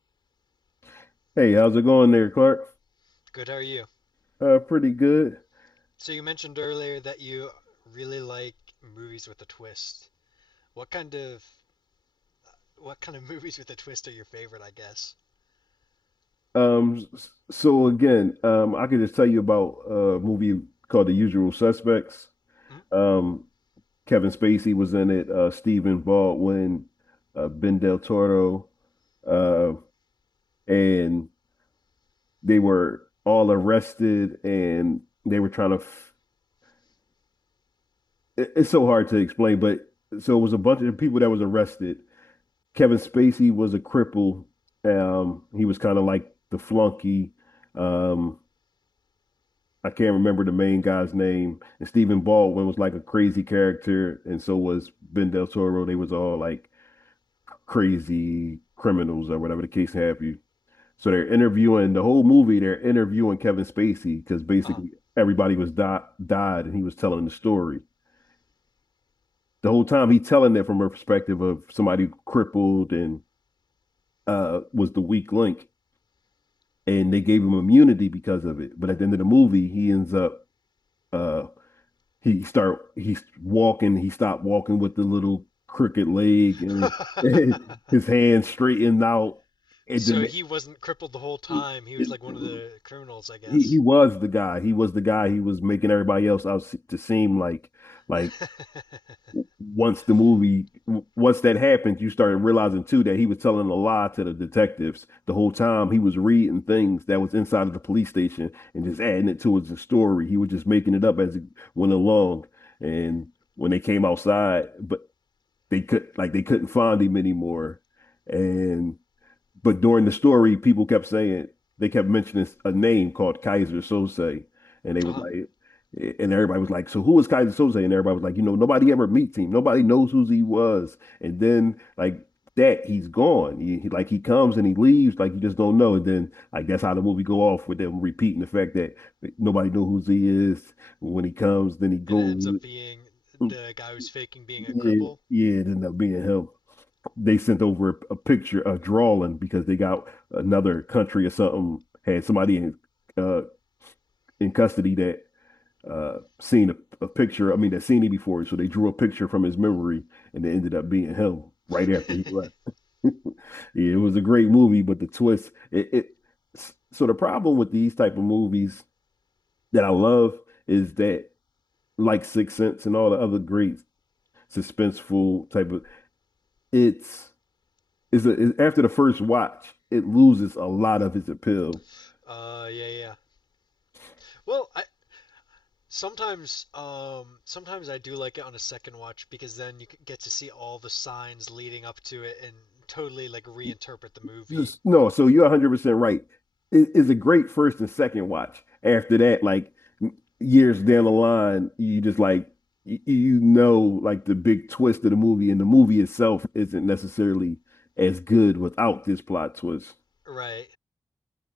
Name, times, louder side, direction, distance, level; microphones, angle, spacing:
voice 1, 1.4-2.7 4.4-5.4 16.5-22.3 22.9-23.4 24.1-26.8 27.4-28.6 29.3-29.8 30.7-31.3 32.4-33.0 33.3-35.0 35.3-36.0 38.4-39.9 40.1-42.0 42.7-44.4 44.8-47.3 47.7-48.4 49.8-56.6 57.5-60.4 61.0-64.9 65.2-67.8 69.6-73.2 74.3-75.6 76.9-80.4 81.1-81.5 82.2-85.4 85.7-86.9 87.2-87.5 87.9-89.4 89.9-90.3 91.5-91.6 92.0-92.6 93.5-98.3 99.3-112.5 112.8-113.3 113.6-115.1 115.7-117.8 118.3-118.9 119.6-121.5 121.8-124.4 124.8-125.5 125.9-132.2 132.6-142.6 143.4-143.5 144.7-146.5 147.2-151.8 152.1-152.7 153.2-153.5 154.4-155.2 155.8-160.0 160.3-161.4 161.7-162.5 163.0-166.1 166.5-168.8 169.7-170.4 170.7-171.3 172.0-173.8 174.5-176.0 176.7-177.3 178.1-181.8 184.0-184.1 193.6-193.7 194.5-196.2 196.7-199.7 200.0-200.1 200.4-202.5 202.9-207.6 208.0-209.9, left 3 dB, 35° left, 2.1 m, -21 dB
voice 2, 3.3-3.9 6.0-7.6 7.9-8.5 8.8-10.1 10.8-11.5 12.8-15.1 22.7-22.8 64.6-64.8 86.5-87.6 90.0-93.8 98.1-99.2 125.0-125.2 142.1-145.2 161.7-162.3 181.9-183.2 184.2-185.6 185.9-194.7 210.2-210.8, left 5 dB, 80° left, 4.3 m, -36 dB
wide cardioid pair, 120°, 8 cm